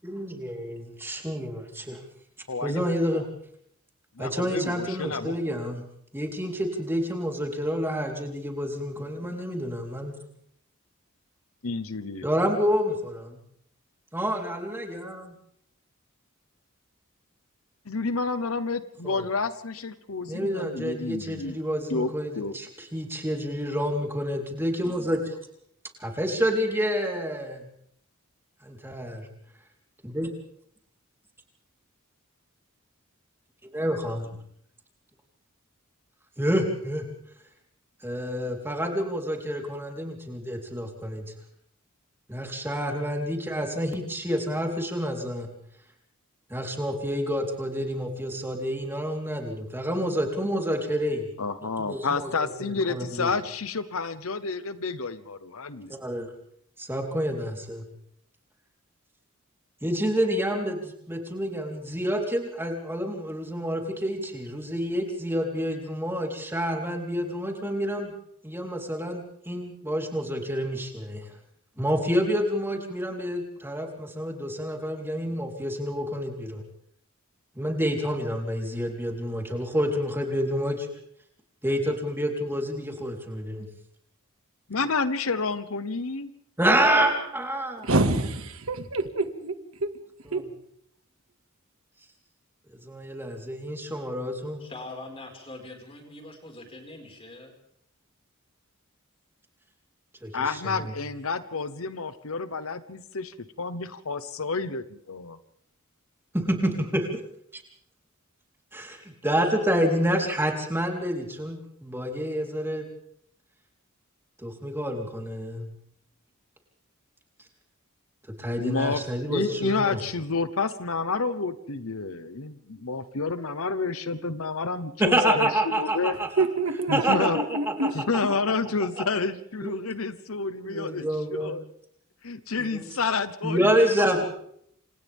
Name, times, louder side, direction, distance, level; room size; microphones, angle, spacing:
voice 1, 0.0-2.0 2.6-3.3 4.2-5.8 6.1-10.2 12.2-13.4 14.1-15.3 19.0-19.2 20.3-25.4 26.0-27.6 28.6-29.3 30.0-30.3 33.7-34.3 36.4-37.0 38.0-41.2 42.3-45.5 46.5-51.3 51.8-53.3 55.9-56.3 56.8-57.8 59.8-68.1 68.4-71.3 71.8-76.6 77.6-80.9 81.6-83.7 86.6-87.9 90.3-90.4 92.7-94.6 100.2-100.9 106.3-107.1 107.5-107.6 108.7-112.9 114.4-115.7 118.3-120.0 125.0-126.4 126.9-128.0 129.0-129.1 129.6-129.7 130.6-131.6 132.6-132.9 133.4-134.2, equal, 10° right, 3.9 m, -28 dB
voice 2, 2.5-3.3 4.2-5.5 11.6-12.2 17.9-21.6 21.9-22.1 22.4-22.5 51.4-55.9 84.7-86.3 100.3-105.4 118.6-119.0 119.3-126.2 126.9-127.4 127.9-131.6 132.2-134.1, left 4 dB, 75° left, 1.1 m, -30 dB
voice 3, 87.8-89.6 89.8-89.9 90.3-90.4 126.4-127.9 128.2-128.3, right 2 dB, 70° right, 2.0 m, -26 dB
voice 4, 94.6-97.5, left 2 dB, 25° left, 5.3 m, -42 dB
28.5 x 27.0 x 3.6 m
head